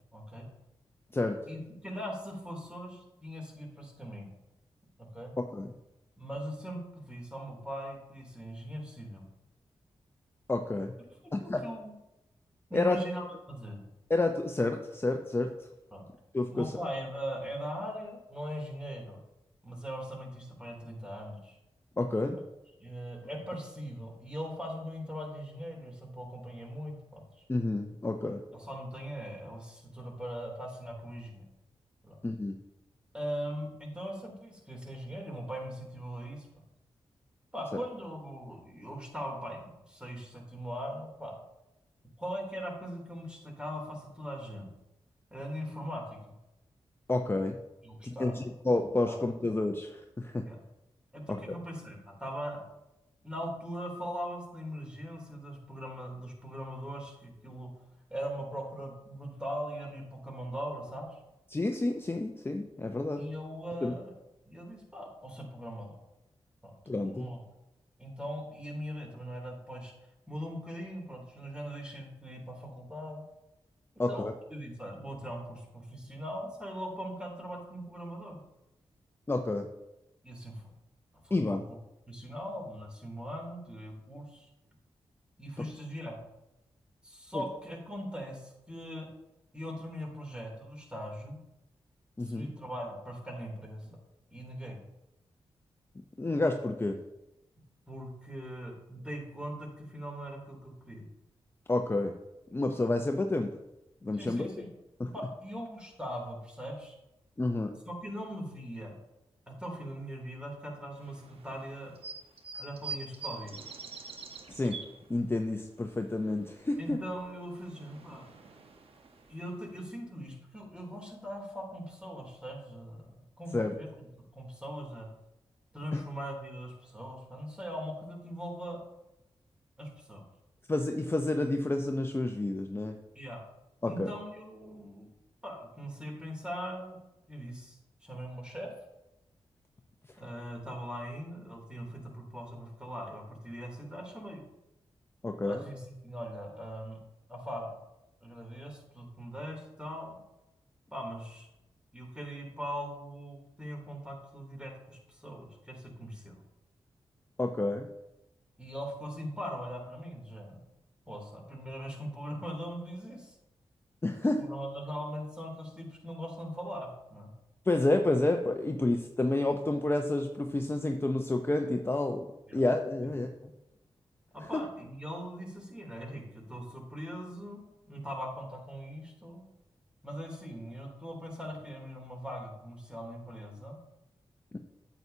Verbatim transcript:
ok? Certo. E se calhar se fosse hoje, tinha seguido por esse caminho, ok? Ok. Mas eu sempre pedi ao meu pai que disse engenheiro civil. Ok. Porque eu não Era, imaginava fazer. era tu- certo, certo, certo. Pronto. Eu O fico meu assim. pai é da, é da área, não é engenheiro, mas é orçamentista para aí há trinta anos. Ok. Eh, É parecido. E ele faz um bocadinho de trabalho de engenheiro, eu sempre o acompanhei muito. Pronto. Uhum. Ok. Ele só não tem a, a licenciatura para, para assinar como engenheiro. Pronto. Uhum. Ahm, então eu sempre disse que queria ser engenheiro e o meu pai me incentivou a isso. Pá, Pá, Certo. quando eu estava pai, sexto, sétimo ano, pá, qual é que era a coisa que eu me destacava face a toda a gente? Era na informática. Ok. Eu Tu tens gostava. ido para, para os Gostava. computadores. Yeah. Então o que é que eu Ok. pensei? Pá, estava, na altura falava-se da emergência dos, programa, dos programadores, que aquilo era uma procura brutal e havia pouca mão de obra, sabes? Sim, sim, sim, sim, é verdade. E eu, ah, eu disse, pá, vou ser programador. Pronto. Pronto. Não- Então, e a minha vida também não era depois, mudou um bocadinho, pronto, eu já não deixei de ir para a faculdade. Então, Ok. eu disse, olha, vou tirar um curso profissional, saio logo para o mercado de trabalho como programador. Ok. E assim foi. E Fui para o bem. curso profissional, no décimo ano, tirei o curso e fui estagiar. Só que acontece que eu terminei o projeto do estágio, recebi Uhum. trabalho para ficar na empresa e neguei. Um gajo porquê? Porque dei conta que afinal não era aquilo que eu queria. Ok. Uma pessoa vai sempre a tempo. Vamos Sim, sempre sim, a sim. tempo. Pá, eu gostava, percebes? Uhum. Só que eu não me via até o fim da minha vida a ficar atrás de uma secretária a olhar para linhas de código. Sim, entendo isso perfeitamente. Então eu fiz assim, pá. E eu, te- eu sinto isto porque eu, eu gosto de estar a falar com pessoas, percebes? A conviver Certo. com, com pessoas, a transformar a vida das pessoas. Pá, não sei, há uma coisa que envolva as pessoas. Fazer, e fazer a diferença nas suas vidas, não é? Yeah. Ok. Então eu pá, comecei a pensar e disse, chamei o meu chefe, ah, estava lá ainda, ele tinha feito a proposta para ficar lá, eu a partir de aceitar, chamei-o. Ok. Ah, disse assim, olha, ah, ah, Fábio, agradeço tudo que me deste e tal, pá, mas eu quero ir para algo que tenha contacto direto com as pessoas, quero ser comercial. Ok. E ele ficou assim, para, a olhar para mim, de género. Poxa, a primeira vez que um programador me diz isso. Os programadores normalmente são aqueles tipos que não gostam de falar, não é? Pois é, pois é. Pá. E por isso também optam por essas profissões em que estão no seu canto e tal. Yeah. Yeah, yeah, yeah. Opa, e ele disse assim, né, Henrique, eu estou surpreso, não estava a contar com isto, mas é assim, eu estou a pensar aqui em abrir uma vaga comercial na empresa,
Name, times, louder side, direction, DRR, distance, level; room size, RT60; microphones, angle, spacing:
voice 1, 0.1-0.5 1.5-4.3 5.0-5.3 6.2-9.2 11.4-11.9 12.7-13.8 15.9-16.0 16.5-19.2 19.6-21.6 22.8-27.4 28.5-31.5 32.0-32.2 33.1-36.5 37.5-41.4 42.2-44.7 45.3-46.3 47.8-48.5 49.1-49.2 50.4-50.6 51.1-52.6 53.2-57.7 58.1-61.2 63.1-64.1 64.4-66.0 66.6-66.7 67.0-67.4 68.0-69.9 70.3-73.2 74.1-78.4 80.2-80.6 81.2-81.8 82.1-84.5 85.4-86.2 87.0-89.1 89.5-91.4 92.2-94.0 94.3-94.8 97.9-101.1 104.2-104.7 105.0-107.0 107.8-109.0 109.5-112.0 112.6-113.5 116.8-118.3 119.3-124.1 124.3-125.1 125.7-128.8 129.8-130.2 133.1-133.4 133.9-135.1 135.4-137.0 137.3-138.7 140.2-144.4 145.4-147.0 147.3-147.8 148.2-150.2 150.9-151.5 151.9-156.4 158.6-160.6 161.1-163.4 164.4-167.3 172.5-172.6 174.3-179.4 180.0-183.8, equal, 10° right, 0 dB, 3.1 m, -40 dB
voice 2, 10.5-10.9 11.3-11.6 12.7-13.0 14.1-15.5 16.3-16.7 22.0-22.4 27.5-28.4 32.2-32.6 47.1-47.6 48.0-50.4 51.3-51.4 61.5-63.2 63.8-63.9 66.9-67.3 74.0-74.3 79.3-79.7 81.3-81.6 87.3-87.4 92.2-92.5 96.2-97.0 101.7-102.2 102.5-103.5 104.0-104.5 105.0-105.1 107.4-107.7 114.5-114.8 115.1-117.0 123.5-123.7 125.9-126.0 130.7-133.0 133.8-134.1 145.2-145.6 157.4-157.9 164.0-164.5 167.7-172.3 172.5-173.3 174.5-174.6, left 2 dB, 20° left, 4 dB, 0.7 m, -29 dB
sound 1, 111.0-115.5 115.8-117.0 117.2-119.8, right 4 dB, 65° right, 1.1 m, -45 dB
9.0 x 8.1 x 2.8 m, 0.93 s
cardioid pair, 50°, 10 cm